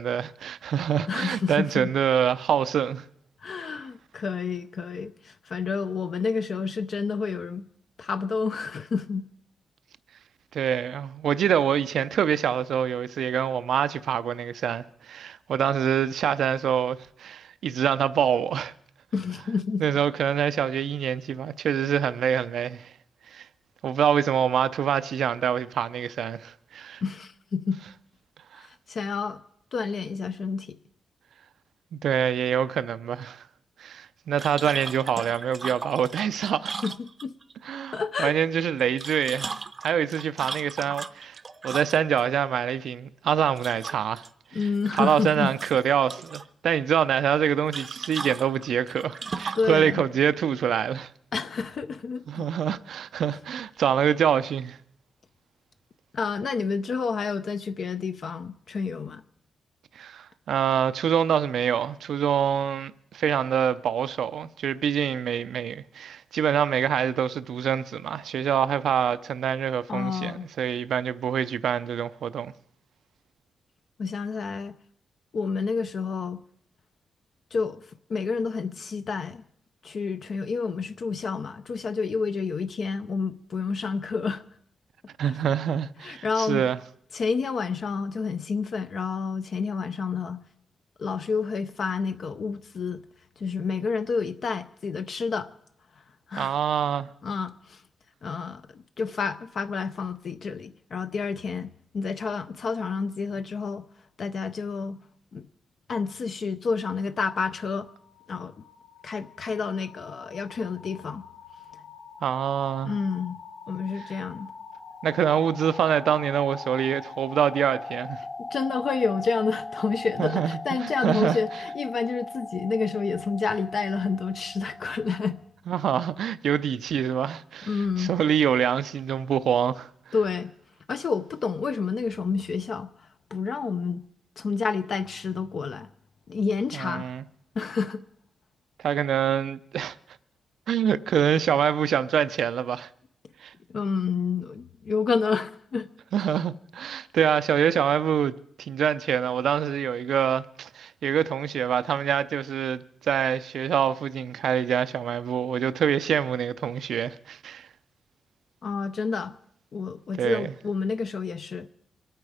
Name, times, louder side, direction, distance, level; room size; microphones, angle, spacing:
voice 1, 0.0-3.1 10.5-18.7 19.8-22.9 23.3-23.4 23.8-27.0 28.5-28.7 31.9-33.4 33.8-36.7 37.6-39.5 39.8-41.4 41.6-44.3 45.0-51.1 52.3-54.8 60.0-72.5 85.2-86.8 96.4-97.1 112.2-113.0 115.0-118.2 120.2-121.4 125.7-130.1 136.7-137.2 138.8-140.0 140.7-142.9 143.4-143.5 146.1-157.7 160.2-160.5, right 8 dB, 80° right, 0.5 m, -25 dB
voice 2, 1.1-1.9 3.4-7.7 8.0-9.2 19.1-19.9 27.0-27.8 28.6-29.4 29.7-30.8 36.8-37.3 37.9-38.4 44.5-45.5 49.5-50.0 51.3-52.4 56.1-59.2 69.9-70.5 74.0-74.8 75.3-76.4 77.5-77.8 78.1-79.4 79.8-84.4 85.2-85.4 86.0-86.6 87.1-90.4 91.0-93.0 93.4-95.5 96.3-96.5 97.2-97.8 98.2-103.8 104.2-105.0 105.3-105.4 105.9-107.9 108.3-108.5 109.0-111.2 112.8-113.4 113.7-114.5 118.4-125.4 127.6-128.1 130.1-130.5 130.9-132.9 133.3-134.0 134.4-135.9 136.3-137.1 137.6-138.0 143.7-145.9 158.6-159.3 159.7-161.7, left 5 dB, 55° left, 0.5 m, -29 dB
sound 1, 34.4-37.5 38.8-42.2 43.6-44.3 44.6-45.3 45.6-46.5 47.7-49.7, right 4 dB, 40° right, 0.6 m, -36 dB
sound 2, 107.8-125.3, left 3 dB, 30° left, 1.0 m, -41 dB
25.0 x 9.0 x 4.9 m
cardioid pair, 120°, 0 cm